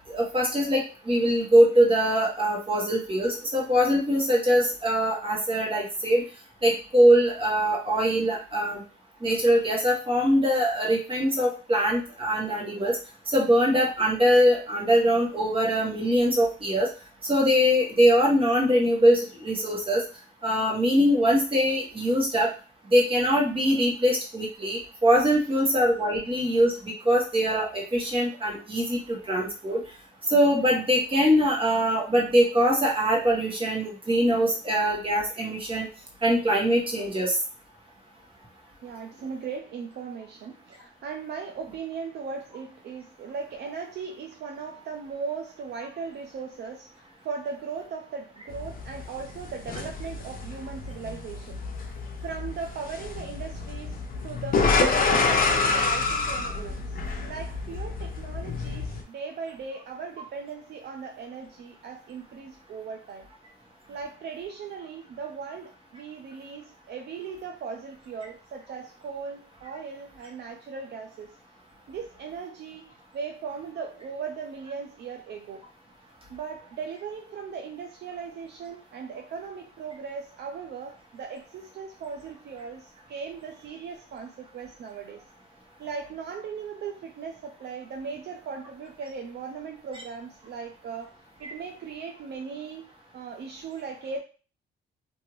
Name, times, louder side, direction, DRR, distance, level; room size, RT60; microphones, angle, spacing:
voice 1, 0.1-6.2 6.6-8.8 9.2-13.0 13.3-16.9 17.2-20.0 20.4-22.5 22.9-29.8 30.3-35.9 36.2-37.4 91.4-91.5, equal, 25° right, -2 dB, 1.3 m, -22 dB
voice 2, 38.8-51.6 52.2-54.0 54.2-56.9 57.2-63.3 63.9-71.4 71.9-75.6 76.3-85.2 85.8-91.1 91.4-94.2, right 5 dB, 60° right, 3 dB, 0.5 m, -38 dB
sound 1, 48.5-59.0, left 4 dB, 45° left, 0.6 m, -28 dB
2.7 x 2.6 x 3.1 m, 0.37 s
cardioid pair, 90°, 20 cm